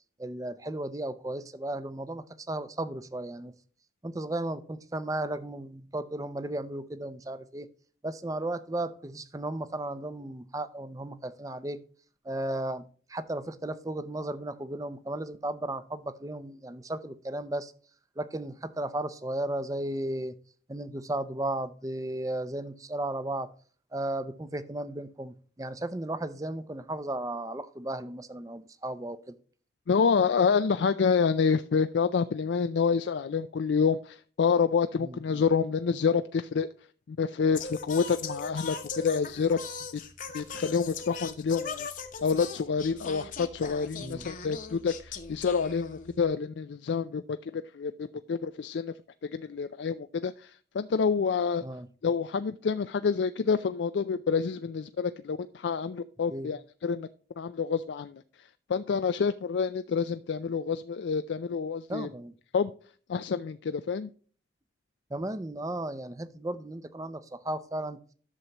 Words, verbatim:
ال- الحلوه دي او كويسه باهله. الموضوع محتاج صبر صبر شويه يعني. وانت صغير ما بتكونش فاهم معايا علاج، بتقعد تقول هم ليه بيعملوا كده ومش عارف ايه. بس مع الوقت بقى بتكتشف ان هم فعلا عندهم حق وان هم خايفين عليك. آه حتى لو في اختلاف في وجهة النظر بينك وبينهم، كمان لازم تعبر عن حبك ليهم، يعني مش شرط بالكلام بس، لكن حتى الافعال الصغيره زي ان انتوا تساعدوا بعض، آه، زي ان انتوا تسالوا على بعض، آه بيكون في اهتمام بينكم. يعني شايف ان الواحد ازاي ممكن يحافظ على علاقته باهله مثلا او باصحابه او كده. ان هو اقل حاجه يعني في في اضعف الايمان ان هو يسال عليهم كل يوم، في اقرب وقت مم. ممكن يزورهم، لان الزياره بتفرق في في قوتك مع اهلك وكده. الزياره بت- بتخليهم يفرحوا ان ليهم اولاد صغيرين او احفاد صغيرين مثلا زي جدودك يسالوا عليهم وكده، لان الزمن بيبقى كبر، بيبقى كبر في السن، فمحتاجين اللي يرعاهم وكده. فانت لو اه لو حابب تعمل حاجه زي كده، فالموضوع بيبقى لذيذ بالنسبه لك لو انت عامله بحب اكيد. يعني، غير انك تكون عامله غصب عنك. فانت انا شايف من رايي ان انت لازم تعمله غصب، اه، تعمله قصدي فعلا. حب، احسن من كده، فاهم؟ كمان اه يعني حته برضه ان انت يكون عندك صحاب فعلا،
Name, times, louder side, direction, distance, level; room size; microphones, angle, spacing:
voice 1, 0.2-3.5 4.0-7.7 8.0-11.8 12.2-12.8 13.1-17.7 18.2-20.4 20.7-23.5 23.9-29.4 35.0-35.2 44.0-44.2 51.6-51.9 56.3-56.5 61.9-62.3 65.1-68.0, right 1 dB, 20° right, 0.5 m, -35 dB
voice 2, 29.9-36.7 37.1-39.6 40.3-41.9 42.2-47.2 47.5-47.9 48.3-48.9 49.3-51.6 52.0-57.1 57.4-58.2 58.7-62.1 62.5-62.7 63.1-64.1, left 5 dB, 80° left, 0.4 m, -28 dB
Singing, 37.5-46.2, left 5 dB, 45° left, 0.9 m, -40 dB
11.0 x 6.7 x 2.9 m
head